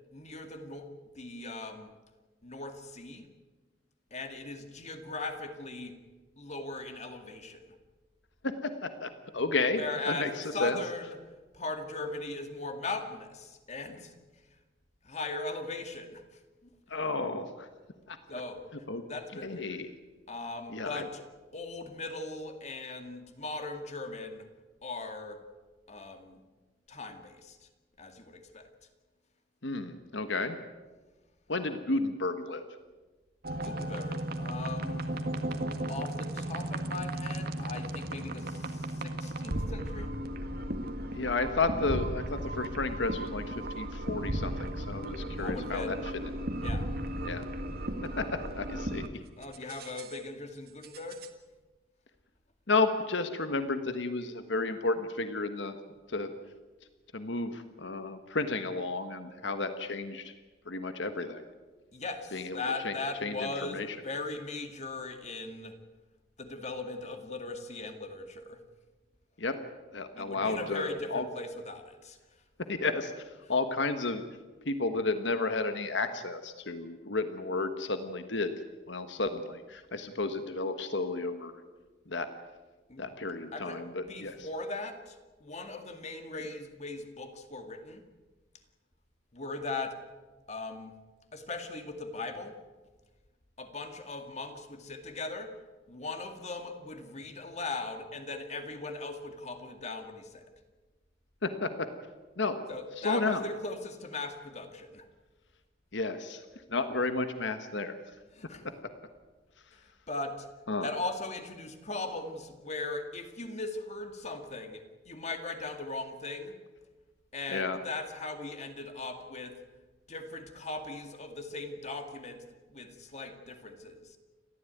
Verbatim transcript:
near the, no the um, North Sea, and it is geographically lower in elevation. Okay, that Whereas makes the sense. southern part of Germany is more mountainous and higher elevation. Oh, So that's good. okay. Um, Yeah, but Old Middle and Modern German are um, time-based, as you would expect. hmm, okay. When did Gutenberg live? Gutenberg. Um, off the top of my head, I think maybe the sixteenth century. Yeah, I thought the I thought the first printing press was like fifteen forty something, so I was just Oh, curious how that okay. fitted. Yeah. Yeah, I see. Uh, do you have a big interest in Gutenberg? Nope, just remembered that he was a very important figure in the to to move uh, printing along and how that changed pretty much everything. Being Yes, able to that change that change was information. very major in the development of literacy and literature. Yep, that We would be in a allowed very uh, different place all without it. yes, all kinds of people that had never had any access to written word suddenly did. Well, suddenly, I suppose it developed slowly over that that period of Actually, time, but yes. before that, one of the main ways, ways books were written were that, um, especially with the Bible, a bunch of monks would sit together, one of them would read aloud, and then everyone else would copy it down what he said. No, So slow that was their down. closest to mass production. Yes, not very much mass there. But that Huh. also introduced problems where if you misheard something, you might write down the wrong thing. And Yeah. that's how we ended up with different copies of the same document with slight differences.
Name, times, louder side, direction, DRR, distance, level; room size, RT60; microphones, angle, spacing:
voice 1, 0.1-1.9 2.4-3.3 4.1-6.0 6.4-7.6 9.8-10.3 10.5-11.1 11.5-14.1 15.0-16.2 16.6-16.7 18.3-18.6 19.1-19.8 20.3-21.1 21.5-24.5 24.8-25.4 25.9-26.4 26.9-27.6 28.0-28.7 33.6-35.1 35.9-40.1 45.4-45.9 46.6-46.9 49.4-51.2 61.9-65.8 66.4-68.6 70.1-72.2 82.9-83.1 83.5-83.8 84.1-88.0 89.3-90.0 90.5-90.9 91.3-92.6 93.6-95.5 95.9-100.4 102.7-105.1 108.3-108.6 109.7-110.5 110.8-116.5 117.3-119.6 120.1-122.4 122.7-124.2, left 3 dB, 35° left, 7 dB, 2.2 m, -39 dB
voice 2, 8.4-10.8 16.9-17.7 18.1-18.2 18.9-19.0 19.4-19.9 20.7-21.1 29.6-30.6 31.5-32.7 41.1-46.0 47.2-47.4 48.2-48.3 48.6-49.0 52.7-55.8 56.1-56.3 57.1-60.3 60.7-61.4 62.3-62.6 62.8-62.9 63.2-64.0 69.4-69.6 69.9-71.2 72.7-74.2 74.6-78.5 78.9-81.5 82.1-82.3 83.0-84.5 101.4-101.9 102.4-102.6 103.0-103.4 105.9-106.4 106.7-108.0 110.7-110.9 117.5-117.8, left 3 dB, 70° left, 9 dB, 1.4 m, -32 dB
sound 1, 33.4-49.1 49.4-50.2 50.8-51.3, right 1 dB, 55° right, 1.8 m, -35 dB
29.5 x 14.0 x 9.3 m, 1.3 s
head